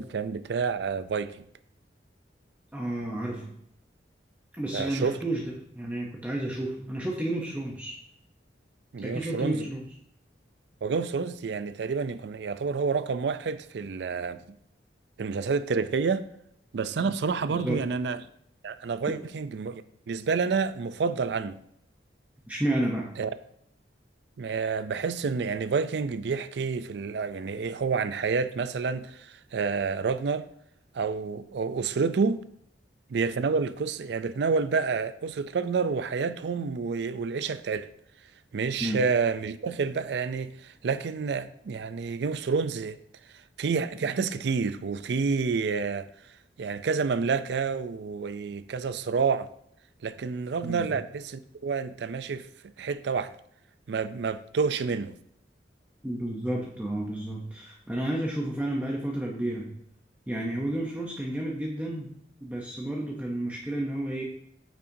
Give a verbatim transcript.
كان بتاع فايكنج. اه عارف، بس انا ما شفت شفتوش ده، يعني كنت عايز اشوف. انا شفت جيم اوف ثرونز. انت جيم اكيد اوف شفت جيم اوف ثرونز. ثرونز. هو جيم اوف ثرونز يعني تقريبا يكون يعتبر هو رقم واحد في ال- في المسلسلات التاريخيه. بس انا بصراحه برضو بالظبط. يعني انا انا فايكنج بالنسبه لي انا مفضل عنه. اشمعنى بقى؟ آه، ما- بحس ان يعني فايكنج بيحكي في ال- يعني ايه هو عن حياه مثلا آه، راجنر او او اسرته. بيتناول القصة يعني بيتناول بقى أسرة راجنر وحياتهم و- والعيشة بتاعتهم. مش امم. مش داخل بقى يعني. لكن يعني جيم اوف ثرونز في في أحداث كتير وفي يعني كذا مملكة وكذا صراع. لكن راجنر لا، بالظبط. تحس إن هو أنت ماشي في حتة واحدة، ما ما بتوهش منه. بالظبط اه بالظبط. انا عايز اشوفه فعلا بقالي فتره كبيره. يعني هو جيم اوف ثرونز كان جامد جدا، بس برضه كان المشكله ان هو ايه،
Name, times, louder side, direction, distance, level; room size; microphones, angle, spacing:
voice 1, 0.0-1.4 4.7-5.2 8.9-9.6 10.8-14.4 15.2-16.2 16.7-18.2 18.6-21.6 23.2-23.3 24.4-30.5 30.9-32.4 33.1-37.9 38.5-43.0 43.6-46.1 46.6-49.5 50.0-52.5 52.8-53.3 53.9-55.1, right 5 dB, 70° right, 0.4 m, -29 dB
voice 2, 2.7-3.6 4.6-8.0 9.0-9.9 17.0-17.1 17.5-17.8 22.5-23.1 38.8-39.0 50.6-50.9 56.0-59.8 60.3-62.1 62.4-64.2, right 1 dB, 10° right, 0.7 m, -31 dB
8.7 x 5.6 x 2.7 m
head